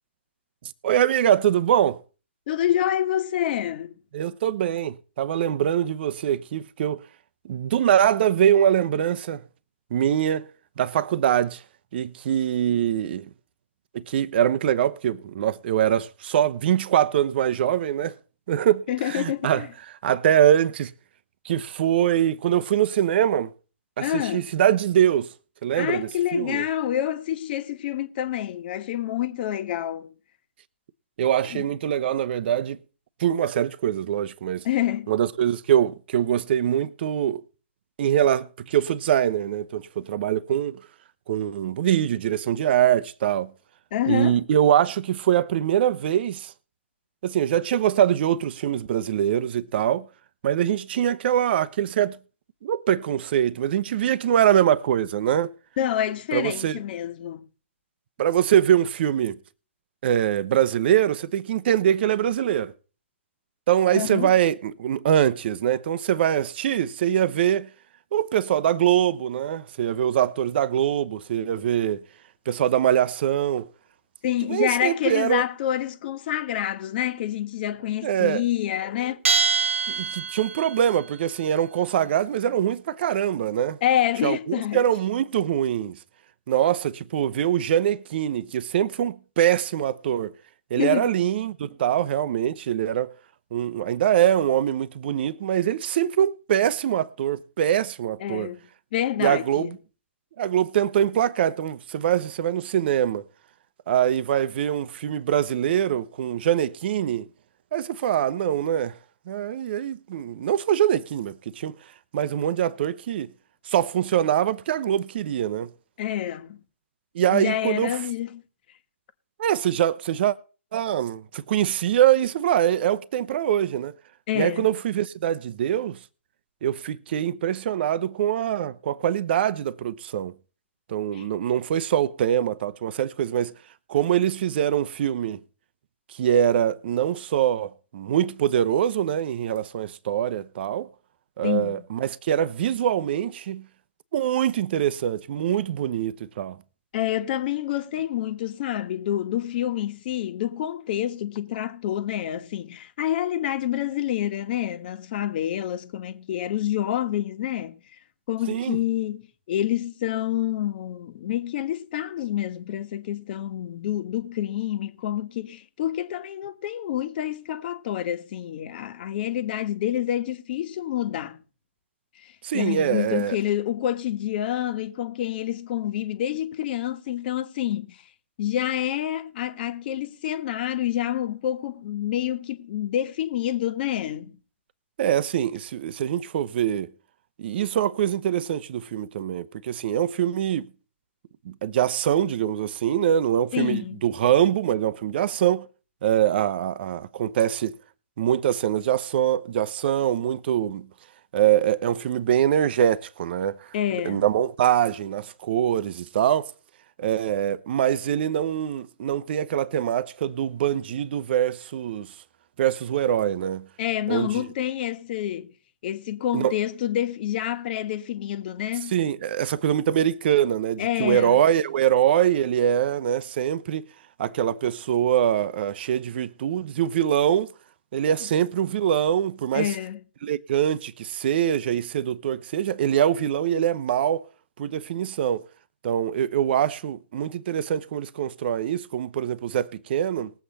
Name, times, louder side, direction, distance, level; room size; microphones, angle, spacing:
voice 1, 0.8-2.0 4.1-7.0 7.4-9.4 9.9-10.5 10.8-11.6 11.9-13.3 13.9-18.1 18.5-19.7 20.0-20.9 21.4-23.5 24.0-25.3 25.6-26.6 31.2-32.8 33.2-34.6 35.1-37.4 38.0-40.8 41.3-43.5 44.1-46.5 47.2-50.1 50.4-52.2 52.6-55.5 56.3-56.8 58.2-59.4 60.0-62.7 63.7-67.7 68.1-72.0 72.5-73.7 74.5-75.4 78.0-78.4 79.9-83.8 84.2-86.0 86.5-90.3 90.7-93.1 93.5-98.5 99.2-99.8 100.4-103.3 103.9-107.3 107.7-109.0 109.3-111.7 112.1-113.3 113.7-115.7 117.1-117.9 119.4-120.3 120.7-123.9 124.3-126.0 126.6-130.3 130.9-133.5 133.9-135.4 136.1-140.9 141.4-143.6 144.1-146.6 158.5-158.8 172.4-173.4 185.0-186.9 187.4-190.7 191.4-195.7 196.0-197.7 198.2-200.9 201.3-203.7 204.0-206.5 207.0-212.1 212.6-213.7 214.1-214.4 216.3-216.5 218.9-223.8 224.2-227.5 227.9-229.7 230.2-234.3 234.6-235.4 235.8-240.3, right 10 dB, 50° right, 0.9 m, -23 dB
voice 2, 2.5-3.9 18.9-19.7 24.0-24.5 25.8-30.1 31.4-31.7 34.6-35.1 43.9-44.4 55.8-57.4 63.9-64.3 74.2-79.2 83.8-84.8 90.8-91.1 98.2-98.6 98.9-99.7 116.0-116.6 117.3-118.4 124.3-124.7 131.1-131.3 141.4-141.8 146.9-157.8 158.3-159.2 159.5-171.4 172.2-178.0 178.4-184.4 193.5-194.0 203.7-204.2 213.8-215.5 215.8-219.0 220.8-221.4 229.5-230.0, left 11 dB, 45° left, 1.5 m, -27 dB
Bell, 79.2-80.8, right 5 dB, 80° right, 0.7 m, -24 dB
20.0 x 8.2 x 4.2 m
hypercardioid pair, 130°, 7 cm